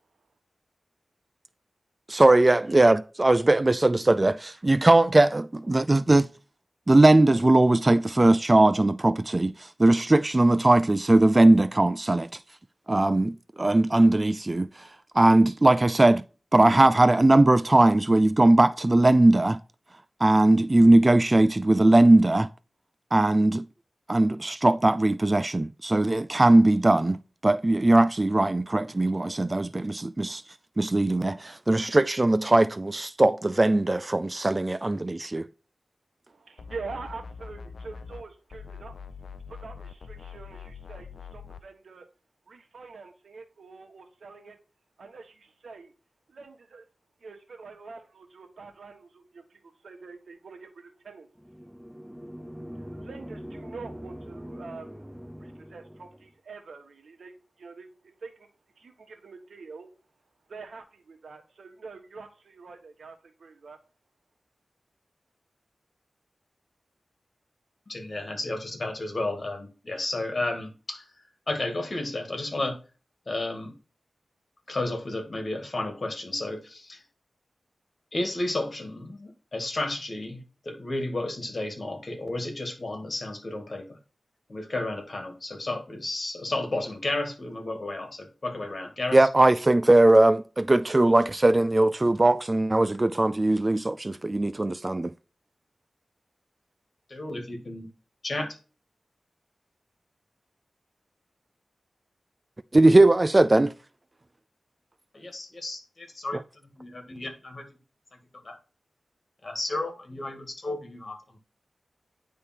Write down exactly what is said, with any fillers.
Sorry, yeah, yeah, I was a bit misunderstood there. You can't get the the, the the lenders will always take the first charge on the property. The restriction on the title is so the vendor can't sell it um, and underneath you. And like I said, but I have had it a number of times where you've gone back to the lender and you've negotiated with the lender and and stop that repossession. So it can be done, but y- you're absolutely right in correcting me what I said. That was a bit mis- mis- misleading there. The restriction on the title will stop the vendor from selling it underneath you. Yeah, absolutely. So it's always good enough to put that restriction, as you say, to stop the vendor refinancing it or, or selling it. And as you say, lenders, are, you know, it's a bit like landlords who are bad landlords. You know, people say they, they want to get rid of tenants. Lenders do not want to um, repossess properties ever, really. They, you know, they, if they can, if you can give them a deal, they're happy with that. So no, you're absolutely right there, Gareth. I agree with that. In there, Nancy, I was just about to as well. Um, yes, so um, okay, I've got a few minutes left. I just want to um, close off with a, maybe a final question. So, is lease option a strategy that really works in today's market, or is it just one that sounds good on paper? And we've go around a panel. So we start with start at the bottom. Gareth, we'll work our way up. So work our way around. Gareth. Yeah, I think they're um, a good tool, like I said, in your toolbox, and now is a good time to use lease options, but you need to understand them. Cyril, if you can chat. Did you hear what I said then? Yes, yes, did. Sorry, you heard me. Yeah, I heard you. Thank you for that. Uh, Cyril, are you able to talk? Are you not on?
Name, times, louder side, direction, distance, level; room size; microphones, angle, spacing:
voice 1, 2.1-6.3 6.9-12.4 12.9-16.2 16.5-19.6 20.2-22.5 23.1-23.6 24.1-30.4 30.8-35.5 89.1-95.1 102.7-103.7 106.3-106.4, right 2 dB, 30° right, 0.3 m, -20 dB
voice 2, 36.3-38.9 39.5-42.1 42.5-44.6 45.0-45.9 46.3-46.9 47.2-51.3 52.8-55.0 55.4-57.9 58.2-58.5 58.8-59.9 60.5-63.8, right 4 dB, 90° right, 1.2 m, -45 dB
sound 1, 36.6-38.2 38.5-41.6, left 5 dB, 75° left, 0.5 m, -43 dB
sound 2, 51.4-56.3, equal, 5° right, 0.7 m, -42 dB
voice 3, 67.9-71.1 71.5-72.8 73.3-73.7 74.7-77.0 78.1-84.0 84.5-89.3 97.1-97.9 98.2-98.6 105.1-107.7 108.4-108.6 109.4-111.4, left 2 dB, 50° left, 2.2 m, -32 dB
9.8 x 3.5 x 4.5 m
cardioid pair, 55°, 0 cm